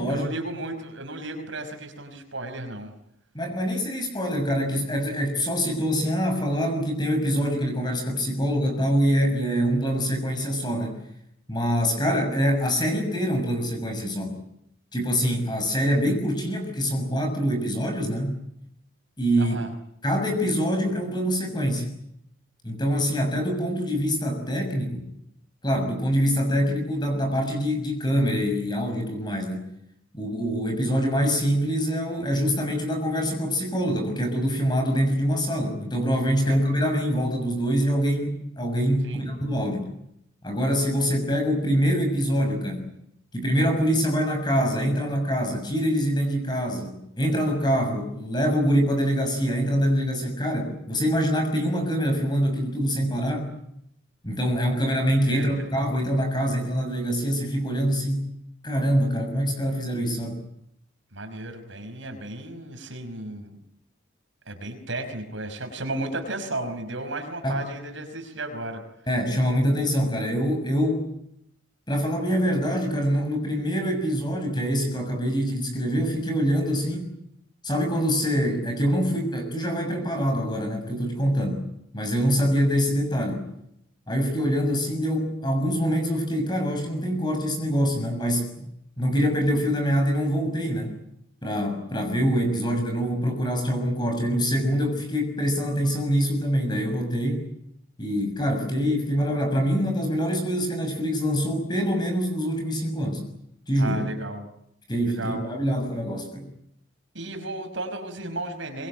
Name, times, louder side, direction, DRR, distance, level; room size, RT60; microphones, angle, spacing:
voice 1, 0.1-2.9 19.4-19.7 36.4-36.7 39.0-39.3 55.2-55.7 61.1-63.6 64.4-68.8 103.8-104.5 105.0-105.4 107.1-108.9, right 2 dB, 65° right, 6 dB, 5.2 m, -34 dB
voice 2, 3.3-11.0 11.5-14.4 14.9-18.4 19.2-19.6 20.0-21.9 22.6-25.0 25.6-29.7 30.1-39.9 40.4-42.9 43.3-53.5 54.2-58.3 58.6-60.4 67.4-67.6 69.1-71.1 71.9-77.1 77.6-81.6 81.9-83.4 84.1-88.7 89.0-90.9 91.4-97.5 98.0-103.2 103.7-104.0 104.9-106.5, equal, 20° left, 5 dB, 6.6 m, -25 dB
25.0 x 22.5 x 9.0 m, 0.76 s
head